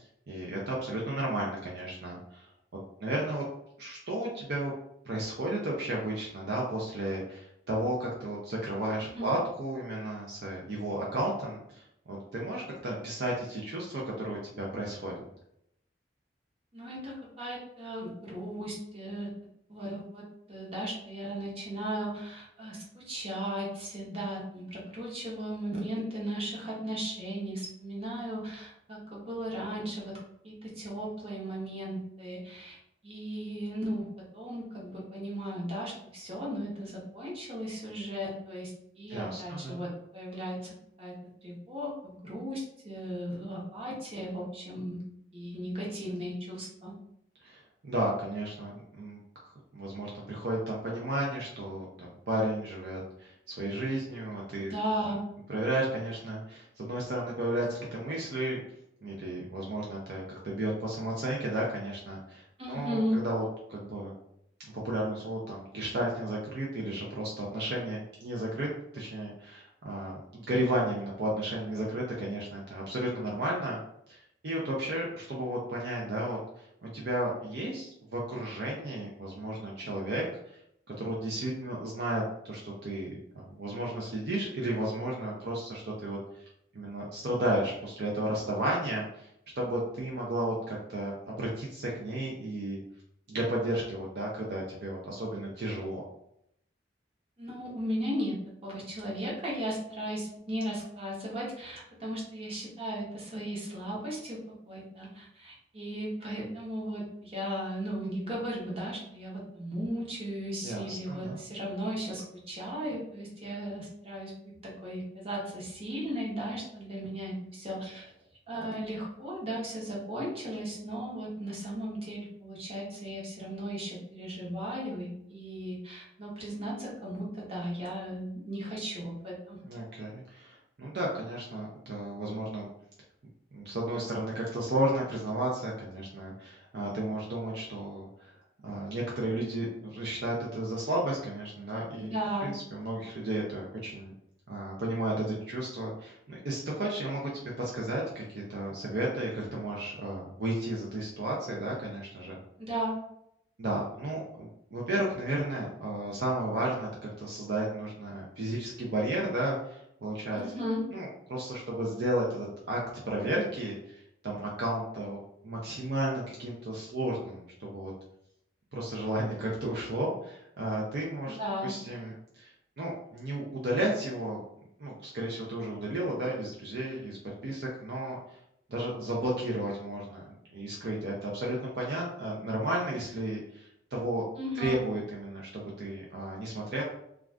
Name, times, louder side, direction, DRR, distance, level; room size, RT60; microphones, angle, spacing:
voice 1, 0.3-2.5 3.0-3.5 3.8-4.7 5.0-15.1 39.1-39.9 47.4-49.2 49.7-54.7 55.5-58.6 59.0-62.4 62.7-64.1 64.8-68.7 68.9-73.8 74.1-80.2 80.9-86.2 86.7-89.3 89.5-92.8 93.3-96.0 110.6-111.4 129.7-132.7 133.5-138.3 138.6-142.1 142.4-144.1 144.5-152.4 153.6-156.9 157.2-160.4 160.9-162.8 163.1-165.2 165.4-167.9 168.7-172.5 172.8-174.4 174.8-177.2 177.4-178.2 178.7-184.2 184.6-186.8, right 1 dB, 60° right, -3 dB, 0.5 m, -33 dB
voice 2, 9.0-9.3 16.7-19.3 19.7-20.2 20.5-30.2 30.4-32.8 33.0-41.1 41.4-45.0 45.3-46.9 54.6-55.2 62.6-63.2 97.4-98.3 98.6-104.4 104.7-118.1 118.5-129.6 142.0-142.5 152.6-152.9 160.3-160.8 171.3-171.7 184.4-184.8, equal, 35° right, -4 dB, 0.9 m, -36 dB
2.4 x 2.3 x 3.3 m, 0.75 s
head